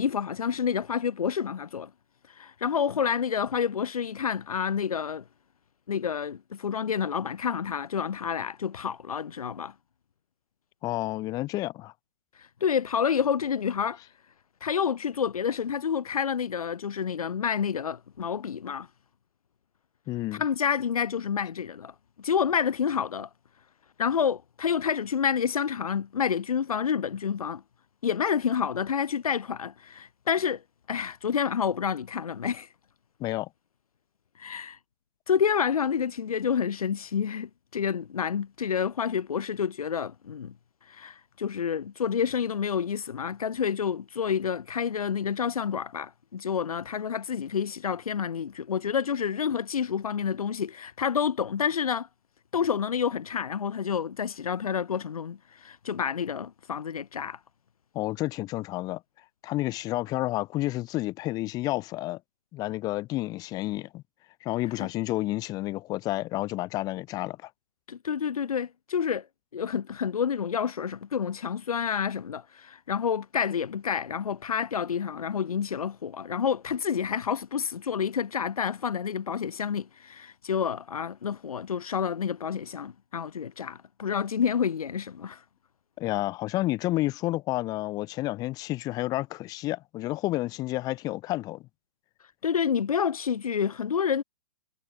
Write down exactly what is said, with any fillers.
衣服好像是那个化学博士帮他做的。然后后来那个化学博士一看啊，那个那个服装店的老板看上他了，就让他俩就跑了，你知道吧？哦，原来这样啊。对，跑了以后，这个女孩她又去做别的生意，她最后开了那个就是那个卖那个毛笔嘛，他嗯，们家应该就是卖这个的，结果卖的挺好的。然后他又开始去卖那个香肠，卖给军方，日本军方也卖的挺好的，他还去贷款。但是，哎呀，昨天晚上我不知道你看了没？没有。昨天晚上那个情节就很神奇，这个男这个化学博士就觉得，嗯，就是做这些生意都没有意思嘛，干脆就做一个开一个那个照相馆吧。结果呢，他说他自己可以洗照片嘛，你觉我觉得就是任何技术方面的东西他都懂，但是呢，动手能力又很差，然后他就在洗照片的过程中就把那个房子给炸了。哦，这挺正常的。他那个洗照片儿的话，估计是自己配的一些药粉来那个定影显影，然后一不小心就引起了那个火灾，然后就把炸弹给炸了吧。对对对对对，就是有很很多那种药水儿什么各种强酸啊什么的，然后盖子也不盖，然后啪掉地上，然后引起了火，然后他自己还好死不死做了一颗炸弹放在那个保险箱里，结果啊那火就烧到那个保险箱，然后就给炸了。不知道今天会演什么？哎呀，好像你这么一说的话呢，我前两天弃剧还有点儿可惜啊。我觉得后面的情节还挺有看头的。对对，你不要弃剧，很多人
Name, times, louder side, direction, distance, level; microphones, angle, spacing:
voice 1, 0.0-1.9 2.3-5.2 5.9-9.7 12.3-14.0 14.6-18.9 20.3-23.3 24.0-27.6 28.0-30.6 30.9-32.7 34.4-34.8 35.3-40.5 40.8-52.1 52.5-57.4 64.8-64.9 67.9-69.3 69.5-85.4 92.4-94.2, left 7 dB, 85° left, 4.8 m, -29 dB
voice 2, 10.8-11.9 20.1-20.4 33.2-33.5 57.9-59.0 59.4-62.2 62.5-64.0 64.4-67.5 86.0-91.6, left 17 dB, 20° left, 4.5 m, -30 dB
hypercardioid pair, 165°, 18 cm